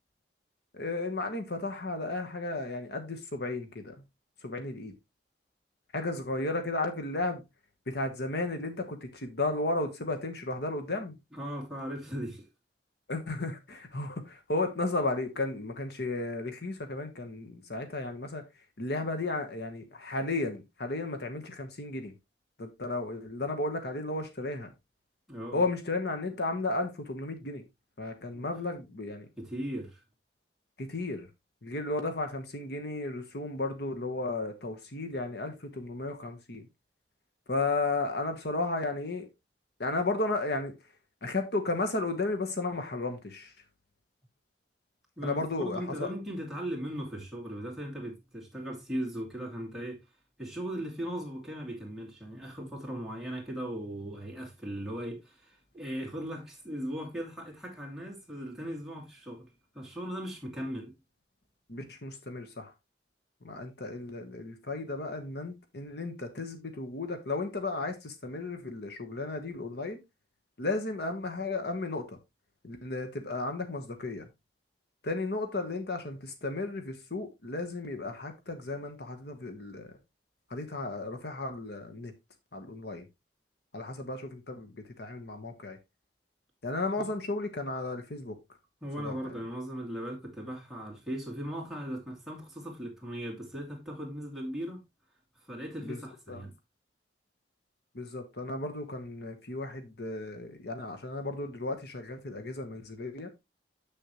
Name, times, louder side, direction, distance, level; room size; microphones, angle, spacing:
voice 1, 0.7-4.0 4.4-4.9 5.9-7.4 7.9-11.2 13.1-18.4 18.8-22.1 22.6-24.7 25.5-27.7 28.0-29.3 30.8-31.3 31.6-36.7 37.5-39.3 39.8-40.7 41.2-43.5 45.2-46.1 61.7-62.7 63.4-70.0 70.6-72.2 72.6-74.3 75.0-80.0 80.5-82.1 82.5-83.1 83.7-85.8 86.6-88.4 89.0-89.3 95.8-96.0 96.3-96.4 97.9-103.3, left 2 dB, 65° left, 1.2 m, -34 dB
voice 2, 11.3-12.4 25.3-25.6 28.3-28.5 29.4-30.0 45.2-50.0 50.4-59.5 59.7-60.9 87.0-87.1 88.8-94.8 95.5-96.5, equal, ahead, 2.6 m, -38 dB
7.7 x 6.7 x 3.1 m
head